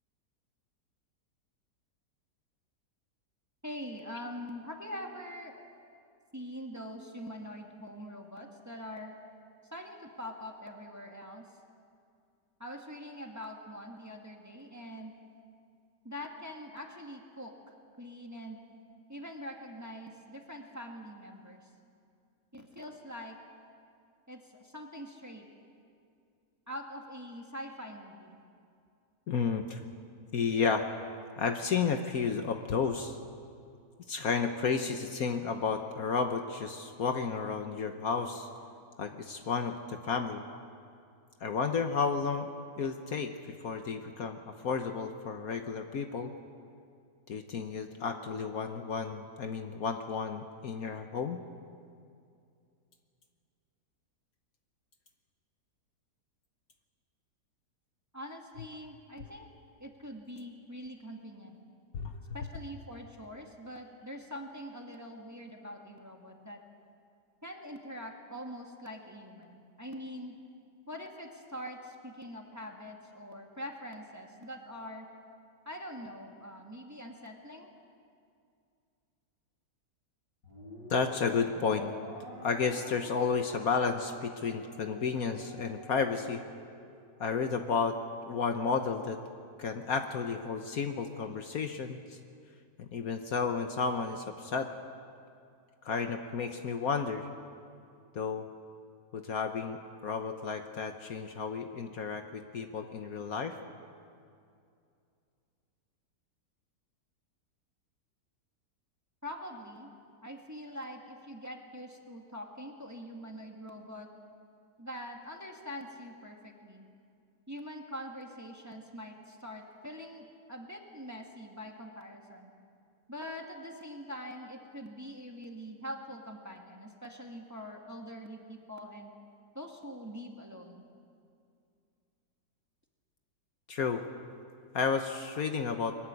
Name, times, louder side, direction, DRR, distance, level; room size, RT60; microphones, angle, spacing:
voice 1, 3.6-5.5 6.3-9.1 9.7-11.5 12.6-15.2 16.0-17.5 18.0-18.6 19.1-21.7 22.5-23.4 24.3-25.5 26.7-28.4 38.5-38.6 40.5-40.6 58.1-59.5 59.8-61.6 62.3-66.6 67.4-70.4 70.9-75.1 75.7-77.7 109.2-109.9 110.2-114.1 114.8-116.9 117.5-122.5 123.1-129.1 129.5-130.8, equal, 10° right, 1 dB, 1.8 m, -44 dB
voice 2, 29.3-29.8 30.3-30.9 31.4-33.2 34.1-38.5 39.0-40.5 41.4-42.5 42.8-46.3 47.3-51.4 61.9-62.4 80.9-81.9 82.4-86.4 87.2-88.0 88.3-89.2 89.6-92.2 92.8-94.7 95.8-97.3 98.1-98.5 99.1-103.6 133.7-134.0 134.7-136.0, left 5 dB, 60° left, 6 dB, 1.4 m, -32 dB
sound 1, 80.4-86.9, left 1 dB, 80° left, 8.4 m, -49 dB
22.5 x 15.5 x 9.9 m, 2.4 s
omnidirectional pair, 1.8 m